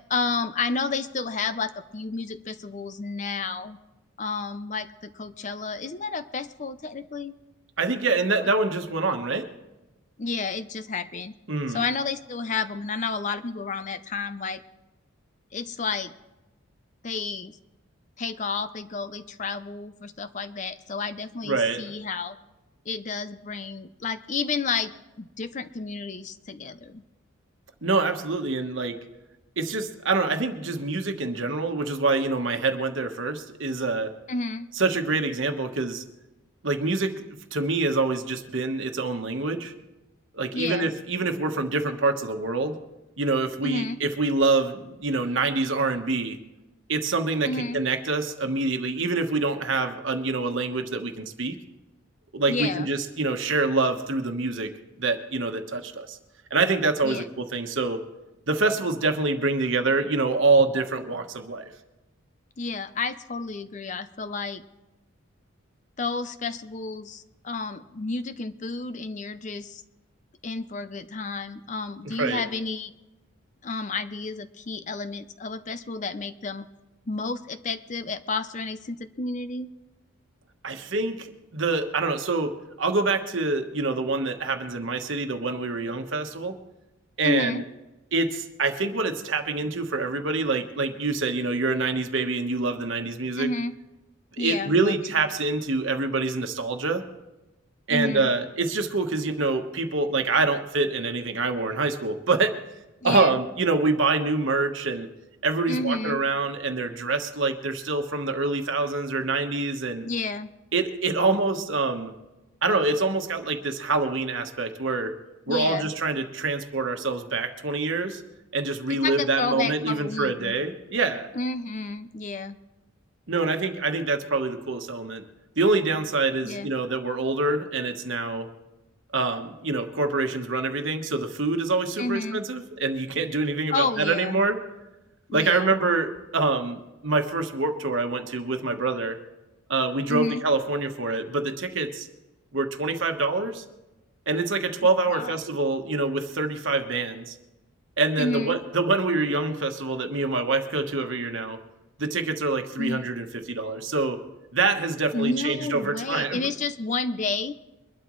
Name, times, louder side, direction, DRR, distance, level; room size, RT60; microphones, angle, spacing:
voice 1, 0.1-3.8 4.2-7.3 10.2-11.3 11.7-14.6 15.5-16.1 17.0-17.6 18.2-22.4 22.9-24.9 25.2-27.0 34.3-34.7 40.5-40.9 43.6-44.0 47.4-47.8 52.5-52.9 57.0-57.2 62.6-64.6 66.0-69.8 70.4-72.9 73.6-76.7 77.1-79.7 87.2-87.6 93.4-93.7 94.4-94.9 97.9-98.3 103.0-103.4 105.7-106.2 110.0-110.5 115.5-115.9 118.9-120.6 121.3-122.6 126.4-126.7 132.0-132.4 133.7-134.4 135.3-135.7 140.1-140.4 145.1-145.4 148.2-148.6 152.8-153.1 155.1-157.5, left 4 dB, 35° left, 12 dB, 0.6 m, -30 dB
voice 2, 7.8-9.5 11.5-11.8 21.4-21.8 27.8-29.0 29.6-34.1 34.8-36.0 36.6-37.1 37.5-39.7 40.3-42.8 43.2-46.4 46.9-51.5 52.3-54.7 55.0-56.2 56.5-58.0 58.5-61.7 72.0-72.4 80.6-81.3 81.5-86.6 87.2-87.6 88.1-93.5 94.4-97.0 97.9-102.5 103.0-105.1 105.4-110.1 110.7-112.1 112.6-115.1 115.5-118.2 118.5-121.3 123.3-125.2 125.6-128.5 129.1-134.6 135.3-136.8 137.0-139.2 139.7-142.1 142.5-143.6 144.3-147.4 148.0-151.6 152.0-154.2 154.5-156.5, right 3 dB, 65° right, 6 dB, 1.3 m, -26 dB
23.0 x 12.0 x 3.2 m, 1.0 s
head